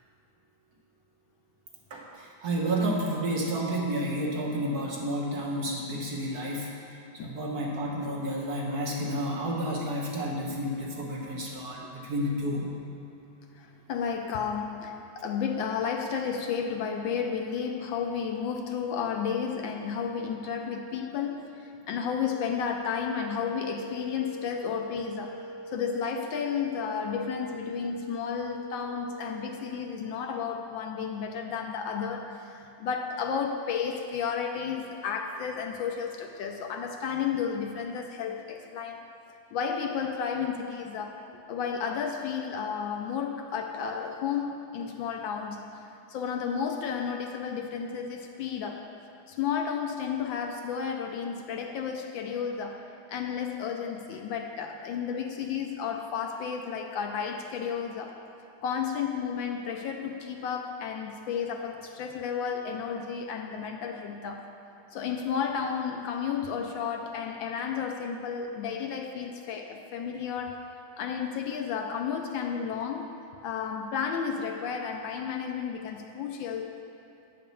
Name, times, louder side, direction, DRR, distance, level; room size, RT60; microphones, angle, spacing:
voice 1, 1.9-12.7, right 1 dB, 55° right, -3 dB, 1.4 m, -31 dB
voice 2, 13.5-39.0 39.5-41.2 41.5-45.7 46.1-48.9 49.3-58.1 58.6-64.5 64.9-70.6 71.0-73.1 73.4-76.7, left 7 dB, 75° left, 3 dB, 1.3 m, -32 dB
sound 1, 22.1-30.3, right 1 dB, 55° left, 2.2 m, -42 dB
9.6 x 5.2 x 6.9 m, 3.0 s
omnidirectional pair, 2.3 m